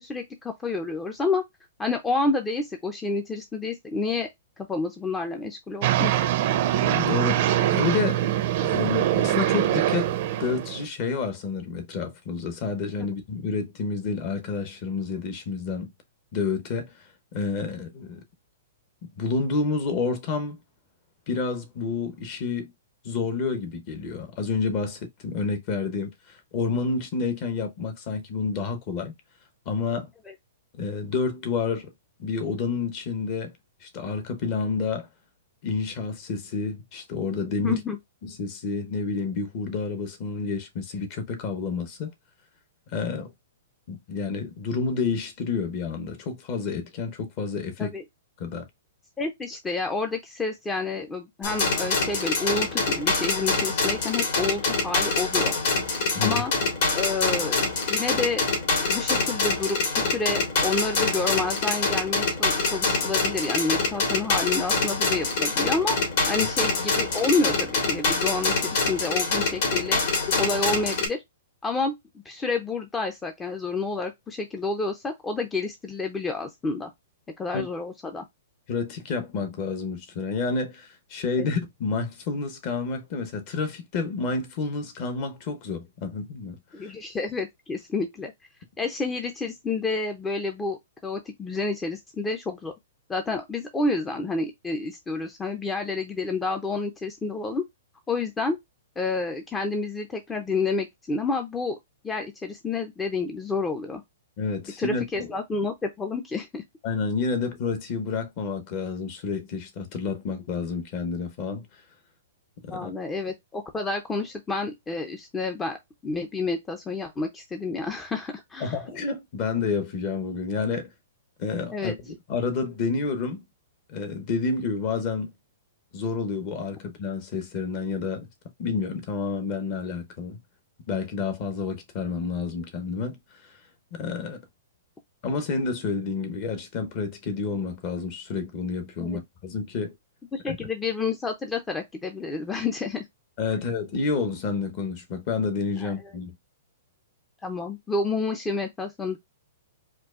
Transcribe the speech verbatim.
sürekli kafa yoruyoruz ama, hani, o anda değilsek, o şeyin içerisinde değilsek niye kafamız bunlarla meşgul olsun ki? Doğru. Bir de, eee, aslında çok dikkat dağıtıcı şey var sanırım etrafımızda. Sadece, hani, bizim ürettiğimiz değil, arkadaşlarımız ya da işimizden de öte, eee, bulunduğumuz ortam biraz bu işi zorluyor gibi geliyor. Az önce bahsettiğim, örnek verdiğim ormanın içindeyken yapmak sanki bunun daha kolay ama Evet. Eee, dört duvar bir odanın içinde işte arka planda inşaat sesi, işte orada Hı demir hı. sesi, ne bileyim bir hurda arabasının geçmesi, bir köpek havlaması. Eee, yani durumu değiştiriyor bir anda. Çok fazla etken, çok fazla efekt Tabii. kadar. Ses işte ya, oradaki ses yani ı hem, eee, şey böyle uğultu gibi bir şehrin içerisindeyken hep uğultu hâli oluyor Evet. ama, ııı, yine de bu şekilde durup bir süre onları da görmezden gelmeye çalış çalışılabilir. Yani meditasyon hâlinde aslında bu da yapılabiliyor ama, hani, şey gibi olmuyor tabii ki de bir doğanın içerisinde olduğun şekliyle kolay olmayabilir ama bir süre buradaysak, yani zorunlu olarak bu şekilde oluyorsak o da geliştirilebiliyor aslında ne kadar zor olsa da. Pratik yapmak lazım üstüne. Yani şeyde Evet. mindfulness kalmakta mesela trafikte mindfulness kalmak çok zor. Anladın mı? Evet, kesinlikle. Ya, şehir içerisinde, böyle, bu kaotik düzen içerisinde çok zor. Zaten biz o yüzden, hani, eee, istiyoruz, hani, bir yerlere gidelim, daha doğanın içerisinde olalım. O yüzden, eee, kendimizi tekrar dinlemek için ama bu yer içerisinde dediğin gibi zor oluyor. Bir Evet, yine trafik de esnasında nasıl yapalım ki? Aynen, yine de pratiği bırakmamak lazım. Sürekli, işte, hatırlatmak lazım kendine falan. Eee Vallahi evet, o kadar konuştuk. Ben, eee, üstüne ben me bir meditasyon yapmak istedim ya. Ben de yapacağım bugün. Yani, eee, ara Evet. arada deniyorum. Eee, dediğim gibi bazen zor oluyor bu arka plan seslerinden ya da ta bilmiyorum tamamen benimle alakalı. Belki daha fazla vakit vermem lazım kendime. Eee, ama senin de söylediğin gibi gerçekten pratik ediyor olmak lazım. Sürekli bunu yapıyor Evet. olmak lazım ki Bu şekilde birbirimizi hatırlatarak gidebiliriz bence. Evet, evet. İyi oldu seninle konuşmak. Ben de deneyeceğim bunu. Tamam ve o mum ışığı meditasyonu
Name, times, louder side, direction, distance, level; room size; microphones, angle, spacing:
voice 1, 0.0-1.4 1.8-4.3 4.6-6.1 37.6-38.0 47.8-48.0 49.2-55.5 56.2-56.5 56.9-58.4 58.7-66.0 66.3-70.0 70.4-71.2 71.6-71.9 72.2-76.9 77.4-78.2 81.4-81.5 86.7-88.3 88.8-92.7 93.1-97.6 98.1-98.6 99.0-101.8 102.0-104.0 104.8-106.6 112.7-115.8 116.0-118.8 121.7-122.0 139.0-139.2 140.3-143.0 145.8-145.9 147.4-149.2, left 3 dB, 15° left, 0.5 m, -29 dB
sound 1, 5.8-10.9, right 12 dB, 50° right, 0.6 m, -23 dB
voice 2, 6.7-8.2 8.6-10.1 10.4-15.9 16.3-16.9 17.3-18.2 19.2-20.6 21.3-22.7 23.0-26.1 26.5-29.1 29.7-30.1 30.7-31.9 32.2-33.5 33.8-35.1 35.6-37.8 38.2-42.1 42.9-43.3 43.9-47.9 48.4-48.6 56.1-56.4 66.4-66.5 77.5-77.7 78.7-86.9 104.4-105.3 106.8-111.6 112.6-112.9 118.6-120.9 121.4-123.4 123.9-125.3 125.9-128.3 128.6-130.4 130.9-133.2 133.9-134.4 135.2-139.9 140.5-140.6 143.4-146.3, left 4 dB, 40° left, 1.0 m, -29 dB
sound 2, 51.4-71.1, left 3 dB, 60° left, 1.8 m, -25 dB
4.4 x 2.3 x 2.4 m
hypercardioid pair, 140°, 0 cm